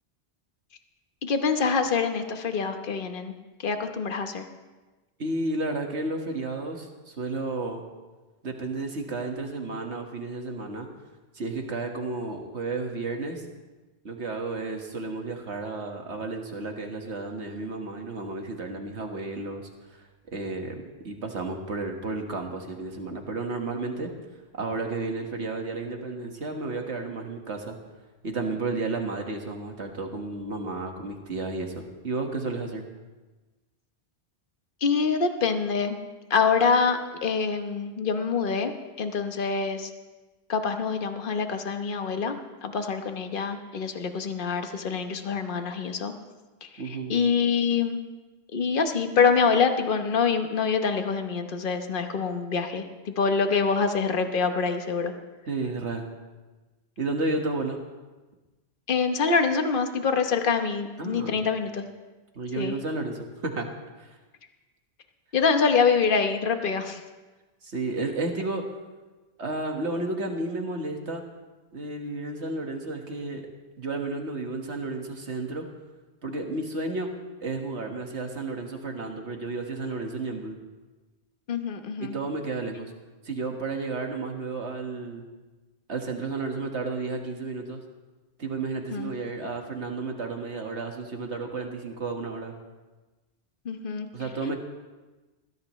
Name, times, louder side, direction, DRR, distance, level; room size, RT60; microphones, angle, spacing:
voice 1, 1.2-3.3 3.6-4.4 34.8-36.0 36.3-38.7 39.0-39.9 40.5-46.1 46.6-48.0 48.5-55.1 58.9-61.8 62.6-62.7 65.3-67.0 81.5-82.1 88.9-89.1 93.6-94.1, left 5 dB, 50° left, 6 dB, 1.2 m, -25 dB
voice 2, 5.2-7.8 8.4-10.9 11.3-13.5 14.0-24.1 24.5-27.8 28.2-32.9 46.8-47.1 55.5-56.1 57.0-57.8 61.0-61.4 62.3-63.7 64.0-64.2 67.6-68.6 69.4-71.2 71.7-73.4 73.8-75.6 76.2-77.1 77.4-80.6 82.0-82.9 83.2-85.2 85.9-87.8 88.4-92.5 94.1-94.6, right 3 dB, 85° right, 2 dB, 2.0 m, -32 dB
21.0 x 16.0 x 3.2 m, 1.2 s
omnidirectional pair, 1.1 m